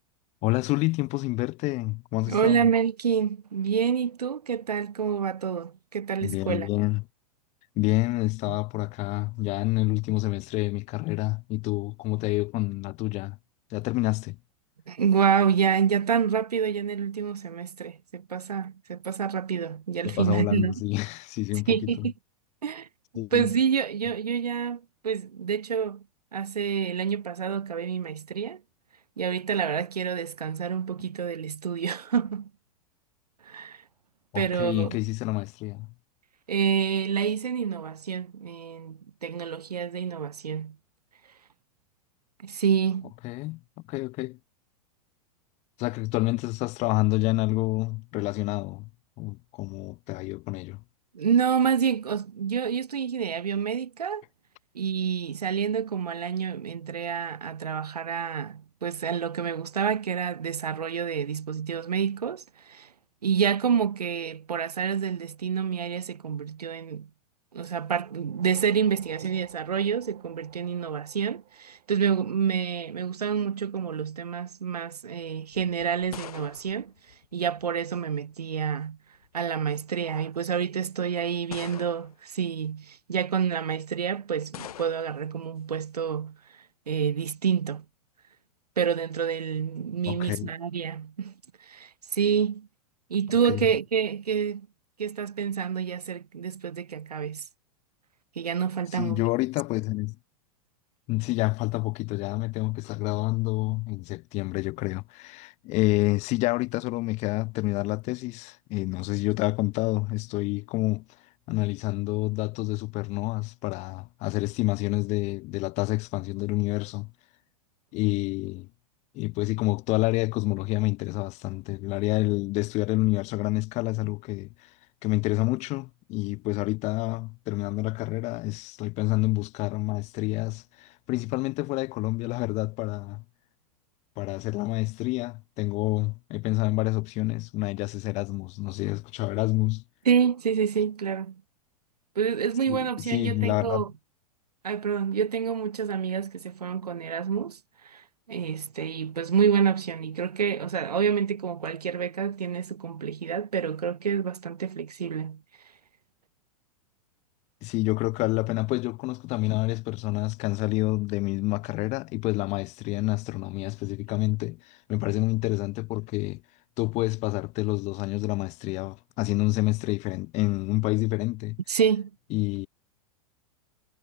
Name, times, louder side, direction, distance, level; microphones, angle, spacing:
voice 1, 0.4-2.6 6.2-7.0 7.8-13.4 13.7-14.4 20.0-22.1 23.2-23.5 34.3-35.9 43.2-43.6 43.9-44.4 45.8-48.9 49.2-50.8 90.1-90.5 93.5-93.7 98.9-100.2 101.1-111.0 111.5-117.1 117.9-118.7 119.1-124.7 125.0-133.2 134.2-139.8 142.7-143.8 157.6-166.4 166.8-171.6 172.3-172.7, left 22 dB, 35° left, 0.7 m, -28 dB
voice 2, 2.3-6.7 8.5-8.6 14.9-20.8 21.7-22.1 22.6-22.9 23.3-26.0 26.3-28.6 29.2-32.5 33.5-33.8 34.3-35.0 36.5-40.8 42.4-43.1 51.1-54.2 54.7-62.9 63.2-67.1 67.5-76.9 77.3-79.0 79.3-86.4 86.9-87.8 88.8-91.3 91.7-92.7 93.1-94.7 95.0-97.4 98.4-99.2 140.1-141.4 142.2-143.9 144.6-147.6 147.9-155.4 171.7-172.1, right 7 dB, 85° right, 0.5 m, -28 dB
sound 1, 68.1-72.6, right 18 dB, 35° right, 1.4 m, -54 dB
sound 2, 75.5-77.9 78.9-79.3 80.2-80.3 81.5-82.3 84.5-85.3, left 10 dB, 75° left, 0.5 m, -44 dB
figure-of-eight pair, 100°, 19 cm